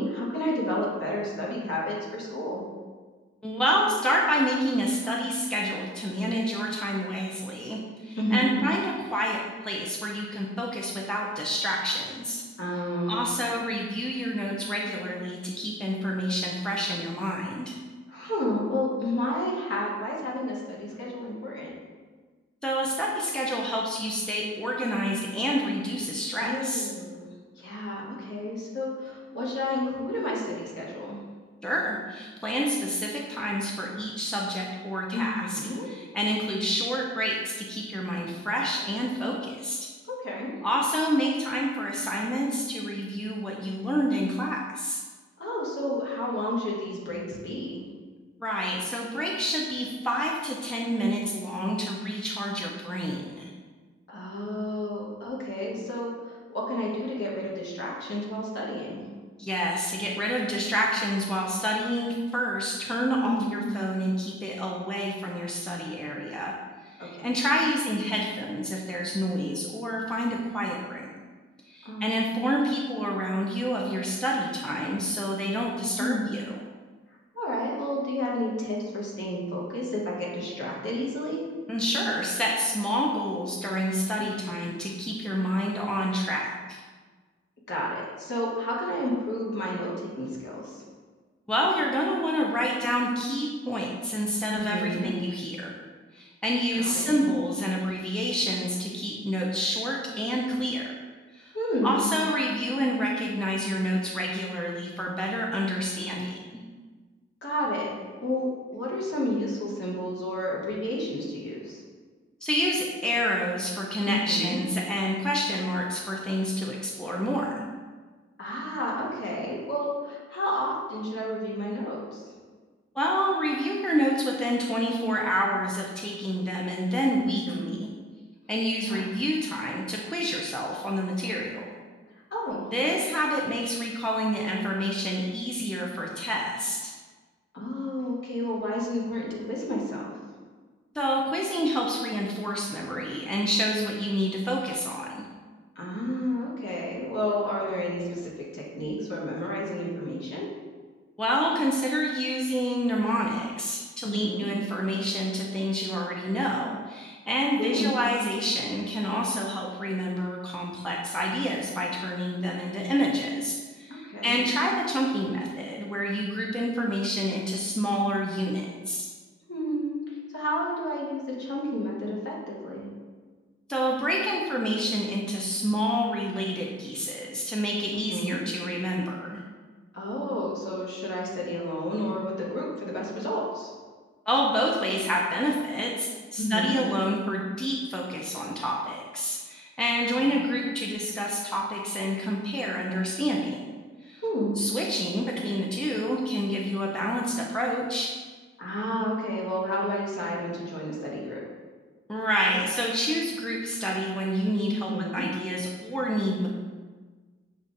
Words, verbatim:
How can I develop better study habits for school? Well, start by making a study schedule to manage your time wisely. And hmm find a quiet place where you can focus without distractions. Um, Also, review your notes regularly to keep information fresh in your mind. huh. Well, why have why is having a study schedule important? So, a study schedule helps you stay organized and reduces stress. Oh, yeah. Okay. So, what should I include in my study schedule? Sure. Plan specific times for each subject or task, hmm and include short breaks to keep your mind fresh and focused. Okay. Also, make time for assignments to review what you learned in class. Oh, so how long should these breaks be? Right, so breaks should be five to ten minutes long to recharge your brain. Oh, okay. So, what can I do to get rid of distractions while studying? Yes, to get rid of distractions while studying, first turn off your hmm phone and keep it away from your study area. And Okay. try using headphones if there's noise, or find a quiet room. And Um. inform people around you of your study time so they don't disturb you. mm. All right. Well, do you have any tips for staying focused if I get distracted easily? And sure, set small goals during study time to keep your mind on track. Got it. So, how can I improve my note-taking skills? Well, you're going to want to write down key points instead of everything hmm you hear, and use Got it. symbols and abbreviations to keep notes short and clear. Hmm. Also, review and recognize your notes regularly for better understanding. Got it. Well, what are some useful symbols or abbreviations to use? So, use arrows for hmm connections and question marks for things to explore more. Ah, okay. Well, how often should I review my notes? Well, review your notes within twenty-four hours of taking them and then hmm weekly, and use review time to quiz yourself on the material. Oh, This habit makes recalling the information easier for tests. oh, okay. Well, why is it important to quiz myself? So, quizzing helps reinforce memory and shows what you need to focus on. Ah, okay. Well, are there any specific techniques for memorizing information? Well, consider using mnemonics to link new hmm information to things you already know. And Hmm. visualization can also help remember complex ideas by turning them into images. And Okay. try the chunking method, where you group information into smaller units. Hmm. So how do I use the chunking method effectively? So break information into small related pieces to make it easier hmm to remember. Oh, so should I study alone or with a group for the best results? While both ways have benefits, study hmm alone for deep focus on topics, and join a group to discuss topics and compare understanding. Hmm. Switching between the two can give you a balanced approach. Ah, okay. Well, how do I decide when to join a study group? Right, so choose group study when you need help with hmm ideas or need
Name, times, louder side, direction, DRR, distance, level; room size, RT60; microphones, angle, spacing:
voice 1, 0.0-2.6 8.2-8.6 12.6-13.2 18.1-21.7 26.4-27.3 27.6-31.2 35.1-35.9 40.1-40.5 45.4-47.8 54.1-59.0 63.2-63.7 67.0-67.3 71.8-72.2 76.0-76.3 77.3-81.4 87.7-90.8 94.5-95.1 96.7-97.2 101.5-102.1 107.4-107.9 108.2-111.8 114.1-114.6 118.4-122.2 127.2-127.8 128.9-129.1 132.3-132.7 137.5-140.2 145.8-150.5 154.0-154.5 157.6-158.0 163.9-164.4 169.5-172.9 177.9-178.4 179.9-183.7 186.4-186.8 190.2-190.5 194.2-194.6 198.6-201.4 204.7-205.3, left 1 dB, 65° left, -4 dB, 1.0 m, -31 dB
voice 2, 3.4-12.4 13.1-17.8 22.6-26.9 31.6-35.6 35.9-39.9 40.6-45.0 48.4-53.5 59.4-66.5 66.9-71.1 71.7-76.6 81.7-86.5 91.5-95.8 96.1-100.9 101.3-101.5 101.8-106.6 112.4-117.6 122.9-127.4 127.7-127.9 128.5-131.8 132.7-137.0 140.9-145.3 151.2-169.1 173.7-179.4 184.3-193.7 194.0-194.2 194.6-198.1 202.1-206.5, equal, 5° left, -3 dB, 0.4 m, -28 dB
6.5 x 2.4 x 2.5 m, 1.4 s
head